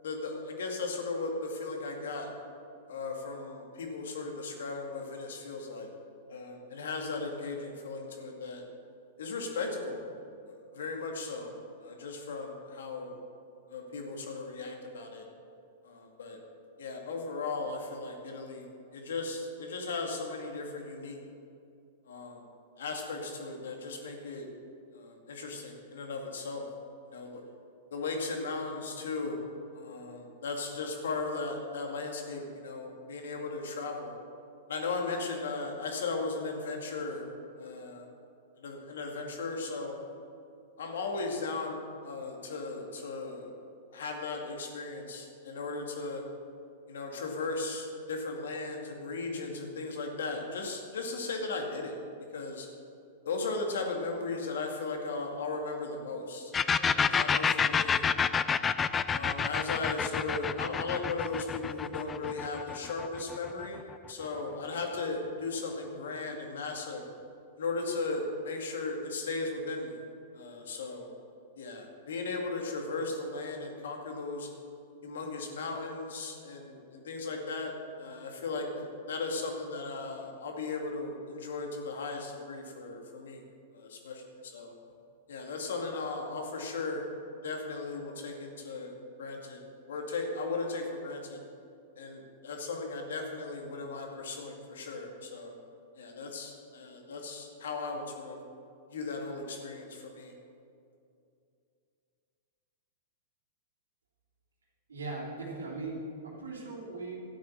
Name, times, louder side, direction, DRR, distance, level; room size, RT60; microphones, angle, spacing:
voice 1, 0.0-2.3 2.9-5.9 6.3-8.6 9.2-10.0 10.5-11.5 11.8-13.2 13.7-15.3 15.8-16.4 16.8-21.2 22.1-22.4 22.8-24.5 24.9-26.7 27.1-27.4 27.9-29.4 29.7-34.2 34.7-37.2 37.6-38.1 38.6-40.0 40.8-43.5 43.9-46.2 46.9-52.0 52.3-52.7 53.3-56.5 56.8-58.0 59.1-63.8 64.1-67.0 67.6-70.0 70.3-71.1 71.6-74.5 75.0-77.7 78.0-83.4 83.7-84.7 85.3-87.1 87.4-89.6 89.9-91.4 92.0-95.5 96.0-98.4 98.9-100.3, left 3 dB, 70° left, 2 dB, 2.1 m, -36 dB
sound 1, 56.5-64.1, left 6 dB, 20° left, 0.4 m, -28 dB
voice 2, 104.9-107.2, right 3 dB, 80° right, -2 dB, 3.0 m, -39 dB
12.5 x 8.6 x 6.5 m, 2.5 s
hypercardioid pair, 105°, 0 cm